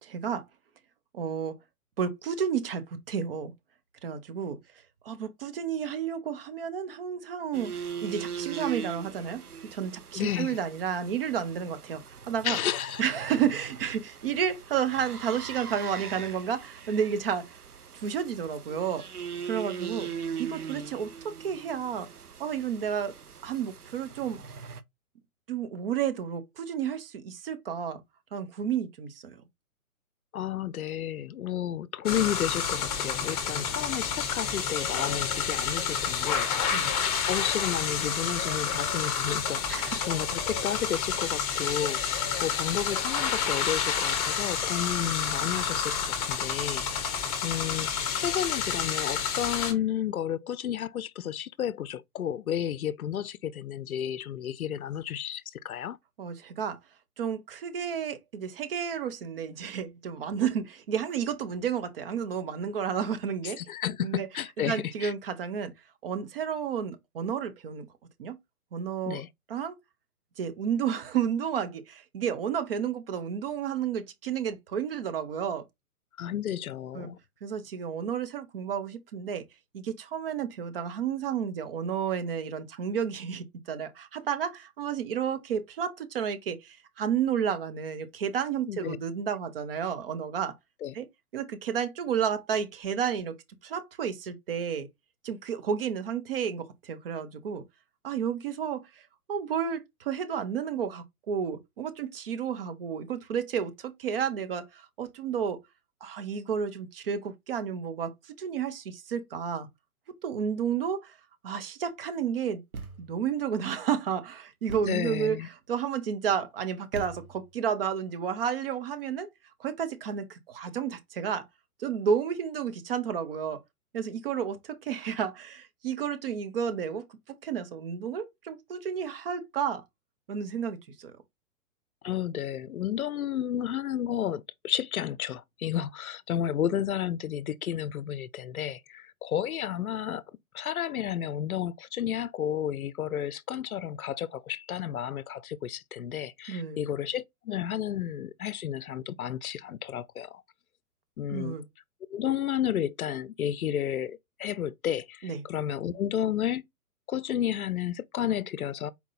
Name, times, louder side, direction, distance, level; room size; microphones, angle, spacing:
voice 1, 0.0-0.4 1.1-1.5 2.0-3.5 4.0-4.6 5.0-7.7 8.0-9.4 9.7-12.6 13.0-17.6 17.9-19.0 19.4-20.1 20.4-22.1 22.4-23.1 23.4-24.4 25.5-28.0 28.3-29.4 36.7-36.9 39.7-40.1 56.2-56.8 57.2-63.6 64.0-64.3 64.6-65.7 66.0-67.9 68.2-68.4 68.7-69.2 69.5-69.7 70.4-75.6 76.9-77.1 77.4-79.4 79.7-90.5 90.9-91.1 91.3-93.3 93.6-94.9 95.2-97.6 98.0-98.8 99.3-105.6 106.0-108.1 108.4-109.7 110.2-111.1 111.4-112.6 113.0-119.3 119.6-121.4 121.8-123.6 123.9-127.0 127.4-129.8 130.3-131.1 146.5-146.8 151.3-151.7 155.2-155.4, right 7 dB, 40° right, 0.9 m, -31 dB
sound 1, 7.5-24.8, right 7 dB, 90° right, 0.7 m, -40 dB
voice 2, 10.1-10.6 12.4-13.0 30.3-36.8 37.2-56.0 63.4-65.1 69.1-69.3 76.2-77.2 88.7-89.0 90.8-90.9 114.9-115.5 132.0-140.2 140.5-150.4 151.2-151.6 152.1-156.6 157.1-158.9, left 10 dB, 75° left, 0.5 m, -32 dB
round sprinkler, 32.1-49.7, left 7 dB, 25° left, 0.8 m, -29 dB
Thump thud, 112.7-113.3 114.7-115.1 116.9-117.6, right 4 dB, 70° right, 1.1 m, -41 dB
4.4 x 3.7 x 2.6 m
figure-of-eight pair, 125°, 44 cm